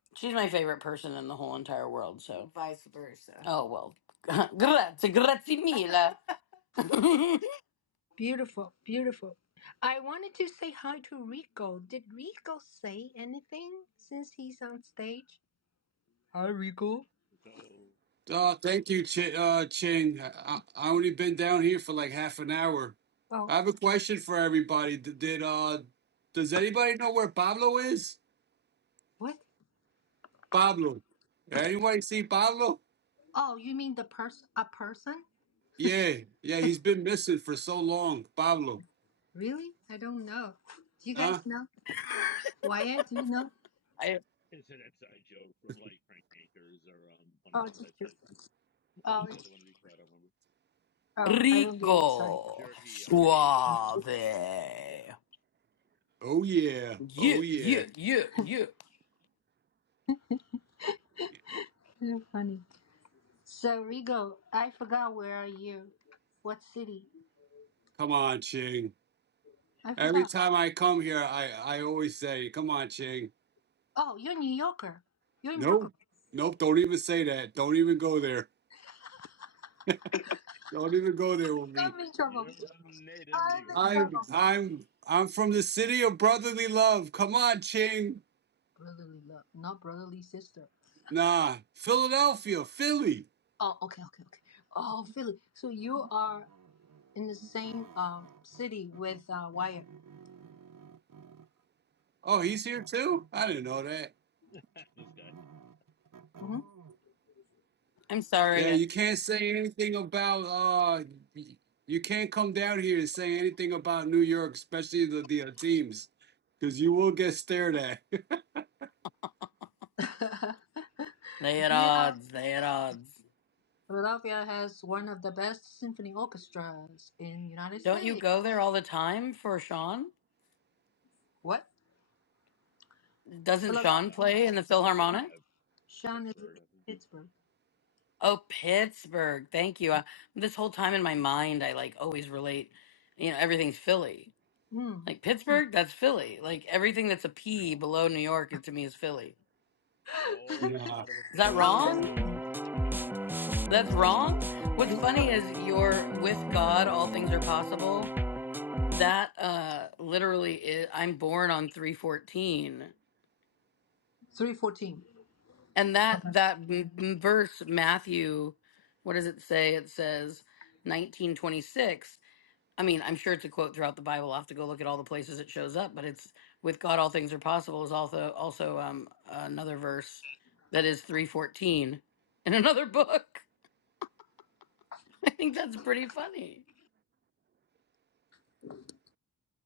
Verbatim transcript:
She's my favorite person in the whole entire world, so. Vice versa. Oh, well. Grazie, grazie mille. Beautiful, beautiful. I wanted to say hi to Rico. Did Rico say anything since he's on stage? Hi, Rico. Oh, thank you, Ch- uh, Ching. I-, I only been down here for like half an hour. Oh. I have a question for everybody. Did, did uh, does anybody know where Pablo is? What? Pablo. Anybody see Pablo? Oh, you mean the person? A person? Yeah, yeah. He's been missing for so long. Pablo. Really? I don't know. Do you guys huh? know? Wyatt, do you know? I. It's an inside joke from like Frank Akers or um. Oh, it's just true. Oh, it's one Rico. I don't remember. Oh, Rico Suave. Oh yeah. Yeah, oh yeah. Yeah, yeah, yeah. So funny. So Rico, I forgot, where are you? What city? Come on, Ching. Every time I come here, I, I always say, come on, Ching. Oh, you're a New Yorker. You're in nope. Brooklyn. Nope, don't even say that. Don't even go there. Don't even go there with me. I'm in trouble. I'm, in I'm, trouble. I'm, I'm from the city of brotherly love. Come on, Ching. Brotherly love, not brotherly sister. Nah, Philadelphia, Philly. Oh, okay, okay, okay. Oh, Philly. So you are in the same um, city with uh, Wyatt. Oh, he's here too? I didn't know that. This guy. Mm-hmm. I'm sorry. Yeah, you can't say anything about uh you can't come down here and say anything about New York, especially the, the uh, teams, because you will get stared at. They at odds. They at odds. Philadelphia has one of the best symphony orchestras in the United Don't States. Don't you go there all the time for Sean? What? Doesn't Sean play in the Philharmonic? Sean is in Pittsburgh. Oh, Pittsburgh. Thank you. Uh, this whole time in my mind, I like always relate, you know, everything's Philly. Mm. Like Pittsburgh, that's Philly. Like everything that's a P below New York, to me, is Philly. Yeah. Is that wrong? That's wrong? What's funny is you're with God, all things are possible. That uh literally is, I'm born on three fourteen. three fourteen. And that okay. that m- verse, Matthew, what does it say? It says nineteen twenty-six. I mean, I'm sure it's a quote throughout the Bible. I'll have to go look at all the places it shows up, but it's with God all things are possible is also also um another verse that is three fourteen in another book. I think that's pretty funny.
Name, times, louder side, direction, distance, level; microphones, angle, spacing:
voice 1, 0.2-3.9 4.2-6.4 6.8-7.6 41.9-42.5 44.0-44.2 51.2-52.6 52.9-55.2 57.1-58.7 108.1-108.8 121.4-123.1 127.8-130.1 133.3-135.3 138.2-142.7 143.2-144.2 145.1-149.3 151.3-152.1 153.7-158.1 158.9-162.9 165.8-168.5 169.0-170.4 170.8-172.1 172.8-176.2 176.6-180.2 180.7-182.0 182.5-183.2 185.2-186.6, left 11 dB, 70° left, 0.8 m, -29 dB
voice 2, 8.2-13.8 14.1-15.2 16.3-17.0 23.3-23.5 26.6-26.7 29.2-29.4 30.5-30.7 31.5-31.7 33.3-35.2 35.8-35.9 36.6-36.7 39.3-41.7 42.6-43.5 47.5-48.1 49.0-49.4 51.2-52.4 53.7-54.0 58.3-58.5 60.1-60.4 60.8-61.7 62.0-62.6 63.5-66.2 66.4-67.2 67.5-67.7 69.8-70.3 73.9-75.0 75.4-75.8 78.7-79.7 80.1-80.8 81.8-82.5 83.3-84.2 88.8-90.7 91.1-91.2 93.6-94.1 94.5-96.5 97.2-99.8 106.4-106.7 120.0-122.1 123.9-128.2 131.4-131.7 133.7-134.0 135.1-135.2 135.9-136.5 136.9-137.3 144.7-145.1 145.5-145.6 150.1-151.2 151.6-152.0 152.2-152.4 154.9-155.3 164.3-165.7 166.1-166.3 180.2-180.4 184.9-185.0 185.8-185.9 188.6-189.0, left 6 dB, 40° left, 1.2 m, -36 dB
voice 3, 17.4-18.0 44.5-47.9 49.1-50.3 52.5-54.3 54.8-55.1 82.2-84.2 103.4-103.6 104.5-105.3 134.0-134.5 135.0-135.4 136.1-136.9 147.5-147.8 150.2-152.5 152.8-153.4, left 3 dB, 25° left, 4.1 m, -54 dB
voice 4, 18.3-22.9 23.5-25.9 26.3-28.1 30.5-31.0 31.5-32.8 35.8-38.8 41.2-41.4 56.2-57.8 68.0-68.9 70.0-73.3 75.6-75.9 76.3-78.5 79.9-80.0 80.7-81.9 83.7-88.2 91.1-93.2 102.2-104.1 108.5-111.5 111.9-116.1 116.6-118.6 150.6-151.0, right 8 dB, 30° right, 0.4 m, -28 dB
sound 1, 95.8-98.7 98.9-101.6 102.4-104.0 104.5-107.0, right 7 dB, 55° right, 2.1 m, -54 dB
sound 2, 151.4-159.1, right 1 dB, 5° right, 1.4 m, -33 dB
cardioid pair, 90°, 38 cm